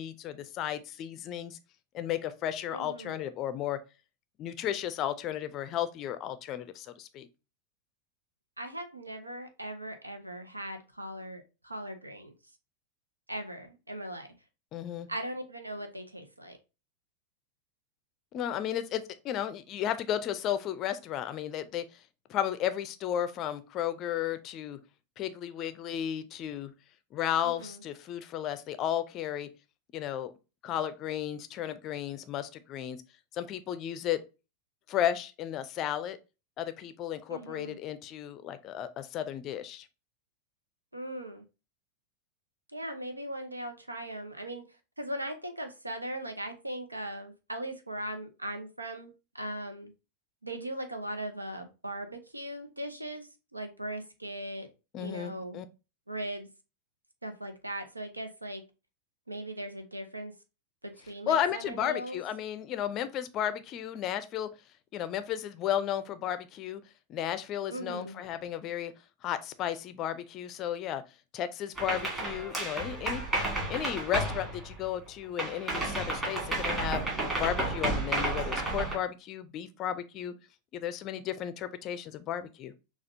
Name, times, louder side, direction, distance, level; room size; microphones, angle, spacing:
voice 1, 0.0-1.6 1.9-3.8 4.4-7.3 14.7-15.1 18.3-22.0 22.3-24.8 25.2-26.7 27.1-29.5 29.9-30.3 30.6-33.0 33.3-34.2 34.9-36.2 36.6-39.9 54.9-55.6 61.3-64.5 64.9-66.8 67.1-68.9 69.2-71.0 71.3-73.2 73.7-77.0 77.4-80.3 80.7-82.7, left 10 dB, 35° left, 0.5 m, -33 dB
voice 2, 2.7-3.2 8.6-12.3 13.3-14.3 15.1-16.6 27.4-27.8 37.3-37.8 40.9-41.4 42.7-44.6 45.0-49.9 50.4-54.7 55.0-55.6 56.1-56.5 57.2-58.6 59.3-60.3 60.8-62.2 67.7-68.2, right 1 dB, 85° right, 0.7 m, -39 dB
irish dancing, 71.8-75.1 75.4-79.0, right 2 dB, 15° right, 2.0 m, -32 dB
6.4 x 2.4 x 2.7 m
figure-of-eight pair, 90°, 0 cm